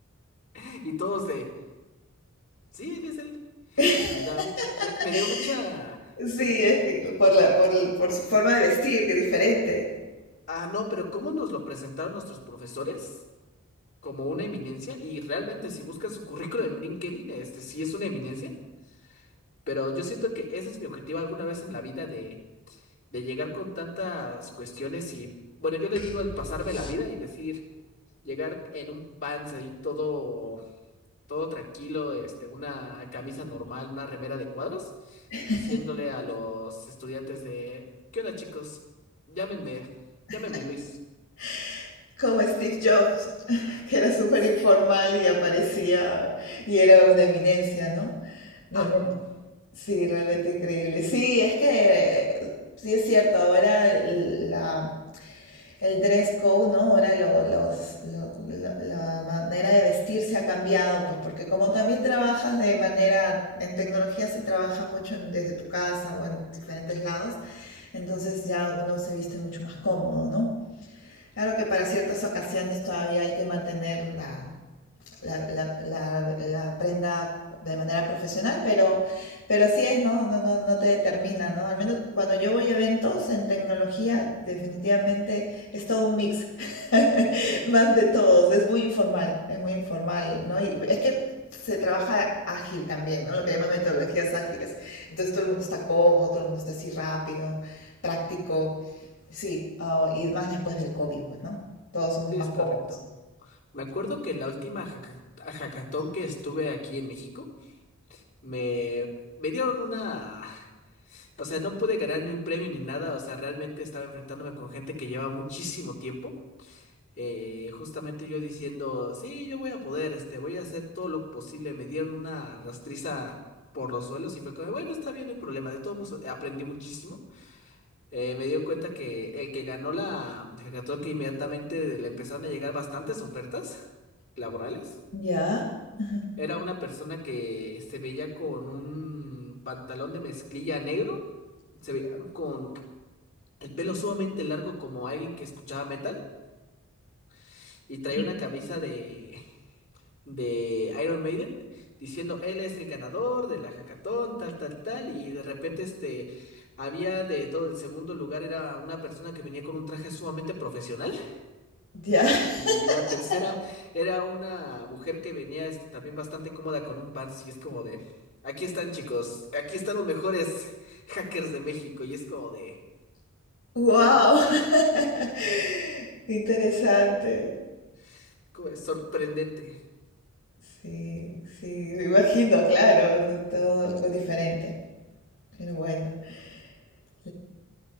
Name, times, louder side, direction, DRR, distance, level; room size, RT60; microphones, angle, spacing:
voice 1, 0.5-1.5 2.7-3.4 3.7-6.0 6.4-6.5 10.5-13.2 14.0-18.5 19.1-19.2 19.7-22.4 22.7-22.8 23.1-25.3 25.6-27.6 28.2-30.7 31.3-37.8 38.1-38.8 39.3-39.9 40.3-41.0 48.7-49.2 102.3-103.0 103.5-107.5 108.1-109.1 109.4-110.7 111.1-116.3 116.6-116.9 117.2-123.3 123.7-127.8 128.1-133.9 134.4-135.0 136.4-141.2 141.8-142.7 143.6-146.2 147.3-149.5 150.3-161.4 162.5-168.0 168.4-172.8 174.0-174.2 178.0-179.8, left 2 dB, 40° left, -6 dB, 3.9 m, -33 dB
voice 2, 3.8-4.3 4.6-5.5 6.2-9.9 35.3-35.8 41.4-41.9 42.2-49.1 49.8-70.6 71.4-74.5 75.2-91.3 91.6-98.8 99.3-101.6 101.9-102.8 135.1-135.7 136.0-136.3 162.0-162.9 173.7-177.5 180.8-181.4 181.6-184.8 185.6-186.6, left 1 dB, 60° left, -3 dB, 2.7 m, -24 dB
sound 1, 26.0-27.5, left 1 dB, 20° left, 1.0 m, -39 dB
15.5 x 13.5 x 5.6 m, 1.1 s
head